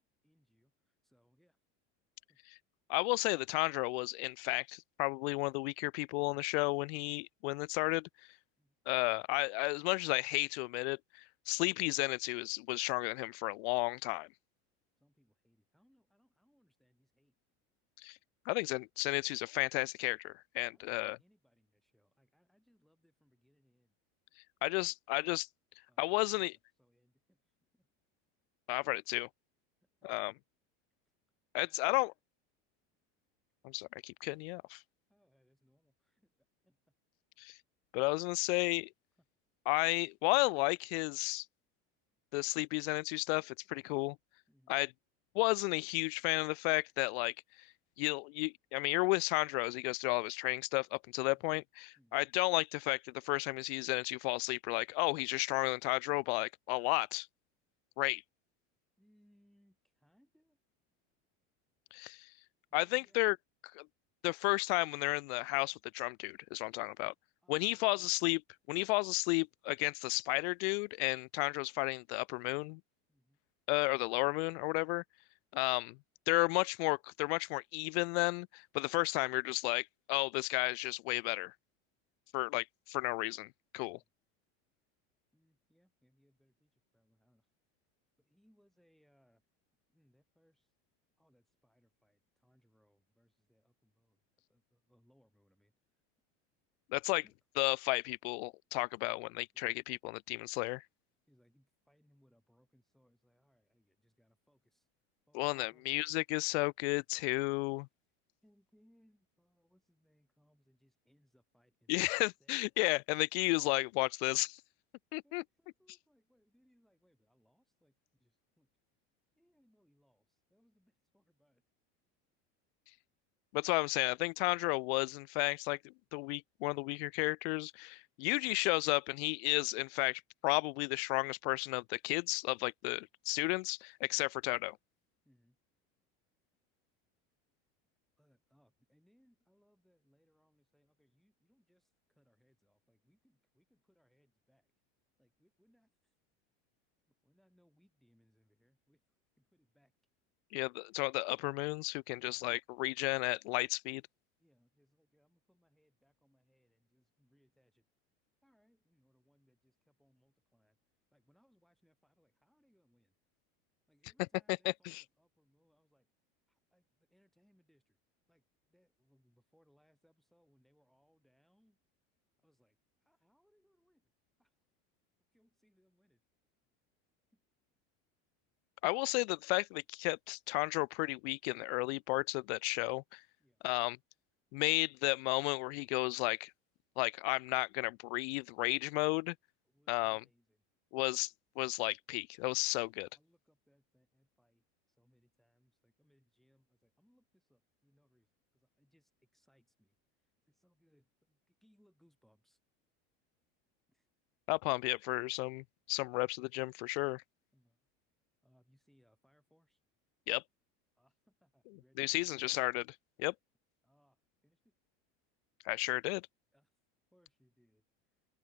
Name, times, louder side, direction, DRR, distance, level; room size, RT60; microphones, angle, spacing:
voice 1, 0.2-1.6 2.3-2.4 8.6-8.8 15.0-17.4 20.7-24.0 25.9-27.9 29.8-30.1 31.6-32.0 35.1-36.9 39.2-39.3 44.5-44.8 51.3-51.4 52.0-52.2 59.0-60.6 62.7-63.3 73.1-73.4 83.9-84.1 85.3-87.5 88.2-89.5 89.9-90.7 91.2-94.2 94.5-95.7 97.2-97.3 99.5-99.7 101.3-104.9 105.3-105.9 107.7-107.9 108.4-112.6 115.2-118.7 119.4-121.6 134.1-134.3 135.2-135.6 138.2-144.7 145.2-146.1 147.1-149.0 149.4-149.9 152.1-152.5 154.4-157.9 158.4-163.2 163.9-166.1 166.5-168.0 168.3-171.8 172.4-174.1 174.4-174.6 175.3-176.2 177.3-177.4 183.4-183.6 189.6-190.6 193.1-202.6 203.9-204.1 207.5-207.9 208.4-209.8 211.0-212.5 213.8-214.7 216.5-216.8 217.1-218.2, equal, ahead, 7.1 m, -73 dB
voice 2, 2.9-8.1 8.9-11.0 11.5-14.3 18.0-18.2 18.5-21.2 24.6-25.5 26.0-26.5 28.7-29.3 30.0-30.3 31.5-32.1 33.6-34.8 37.4-37.6 37.9-38.9 39.7-41.5 42.3-44.1 44.7-44.9 45.3-47.3 48.0-57.3 58.0-58.2 61.9-62.3 62.7-63.4 63.7-63.9 64.2-67.1 67.5-68.4 68.7-72.8 73.7-75.0 75.5-76.0 76.3-81.5 82.3-83.5 83.7-84.0 96.9-97.2 97.6-100.8 105.3-107.8 111.9-114.6 115.1-115.4 123.5-134.8 150.5-154.0 164.6-165.0 178.8-183.2 183.6-184.0 184.5-186.5 187.0-189.3 189.9-190.2 190.9-191.3 191.6-193.1 204.5-207.2 210.3-210.4 212.0-212.8 213.2-213.3 215.7-216.2, left 32 dB, 70° left, 0.5 m, -33 dB
open air
supercardioid pair, 125°, 33 cm